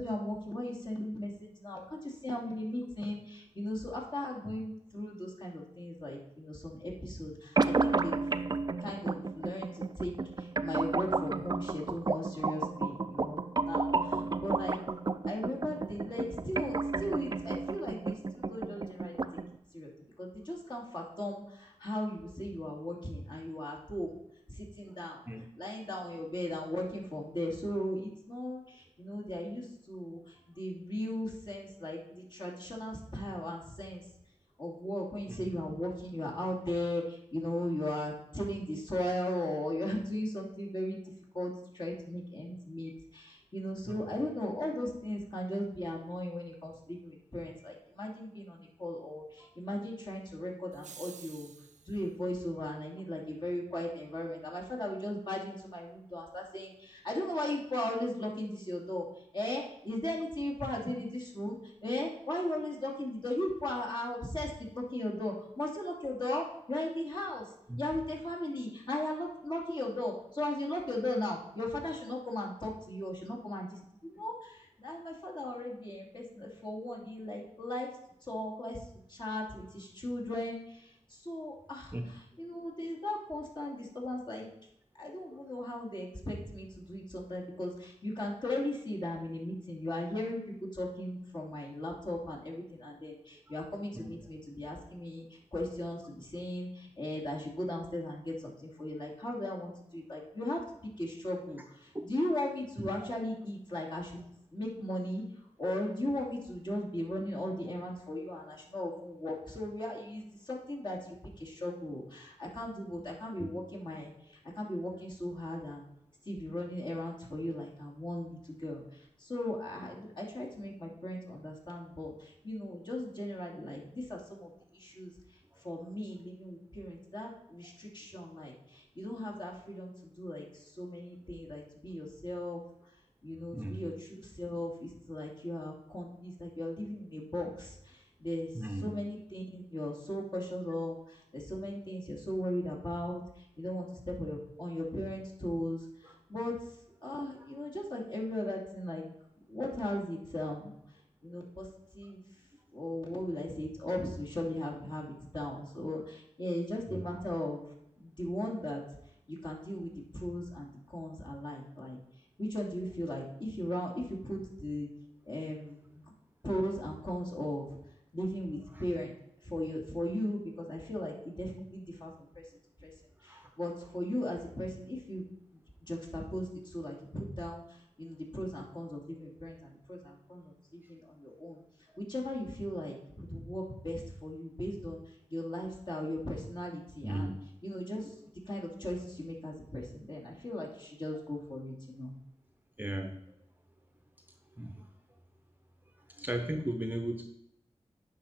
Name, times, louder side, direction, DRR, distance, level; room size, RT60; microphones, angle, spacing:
voice 1, 0.0-8.3 8.8-14.8 15.3-19.2 19.7-19.9 20.2-24.1 24.5-25.2 25.6-34.1 34.6-41.0 41.3-51.5 51.8-77.9 78.2-84.5 84.9-100.6 101.0-104.3 104.5-115.8 116.3-133.0 133.2-149.1 149.5-151.7 151.9-152.2 152.7-157.6 158.0-158.8 159.3-162.0 162.4-164.9 165.3-166.1 166.4-167.8 168.1-169.1 169.4-172.5 172.8-172.9 173.2-175.2 175.5-181.6 182.0-188.1 188.5-192.1, left 1 dB, 40° left, -3 dB, 2.5 m, -38 dB
sound 1, 7.6-19.6, right 3 dB, 35° right, 0.4 m, -32 dB
voice 2, 14.1-14.4 25.3-25.5 35.3-35.5 43.9-44.2 67.7-67.8 81.9-82.0 93.9-94.2 102.8-102.9 113.4-113.5 133.5-133.8 138.5-138.9 156.9-157.1 173.3-173.5 181.9-182.0 187.0-187.3 192.8-193.2 194.6-194.8 196.2-197.2, right 1 dB, 15° right, 4 dB, 0.9 m, -37 dB
sound 2, 50.7-52.0, right 7 dB, 90° right, 0.4 m, -51 dB
9.3 x 5.5 x 4.3 m, 0.78 s
wide cardioid pair, 75°, 12 cm